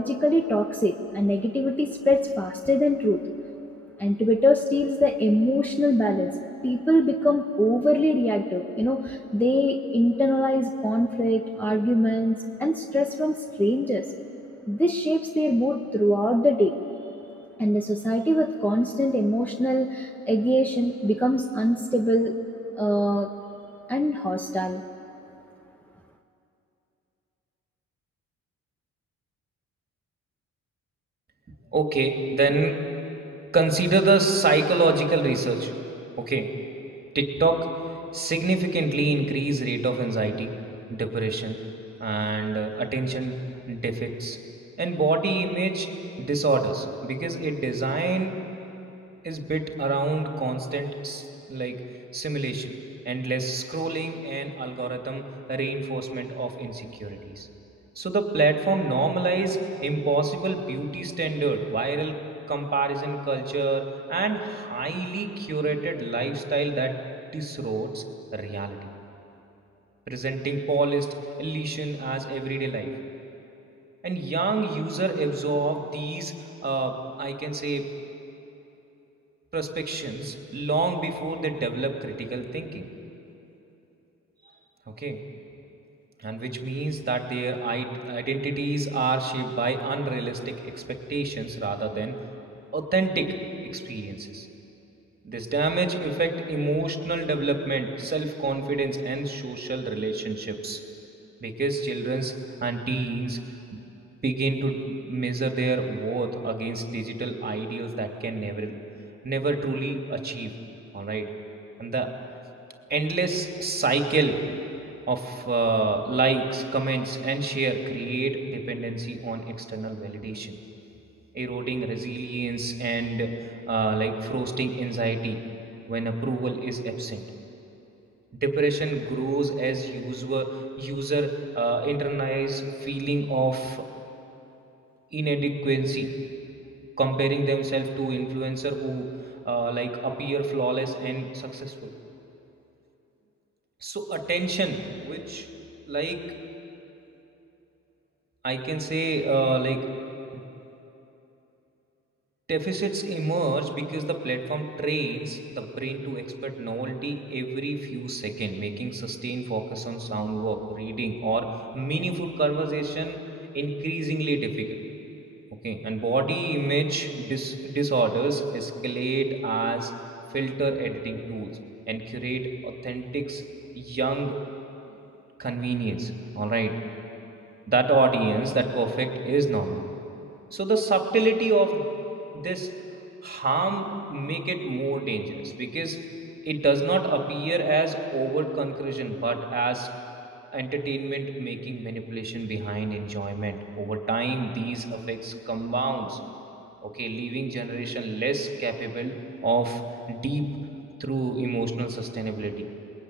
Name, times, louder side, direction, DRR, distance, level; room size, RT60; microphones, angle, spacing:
voice 1, 0.0-3.2 4.0-6.3 6.6-14.0 14.7-16.7 17.6-22.3 22.8-23.3 23.9-24.8, equal, 5° left, 3 dB, 1.4 m, -23 dB
voice 2, 31.7-32.8 33.5-35.7 36.2-36.5 37.1-37.7 38.1-40.6 40.9-41.6 42.0-43.4 43.7-44.4 44.8-45.9 46.2-48.4 49.2-51.8 52.1-52.7 53.0-55.2 55.5-57.5 58.0-62.2 62.5-66.9 67.3-68.0 68.3-68.9 70.1-72.9 74.0-76.3 76.6-77.8 79.5-82.9 85.0-85.2 86.2-92.2 92.7-94.5 95.2-100.8 101.4-102.3 102.6-103.4 103.7-103.8 104.2-108.7 109.2-110.5 110.9-111.3 111.8-112.1 112.9-114.5 115.1-120.6 121.3-125.4 125.9-127.2 128.4-133.8 135.1-136.1 137.0-141.9 143.8-145.5 145.9-146.4 148.4-149.9 150.3-150.4 152.5-164.8 165.6-169.9 170.3-171.5 171.9-173.4 173.7-174.4 175.4-176.8 177.7-179.9 180.5-181.9 182.3-182.7 183.2-186.0 186.4-189.9 190.5-196.2 196.8-199.8 200.1-200.5 201.0-202.6, right 3 dB, 30° right, 4 dB, 2.8 m, -27 dB
29.5 x 21.5 x 9.3 m, 3.0 s
cardioid pair, 90°, 30 cm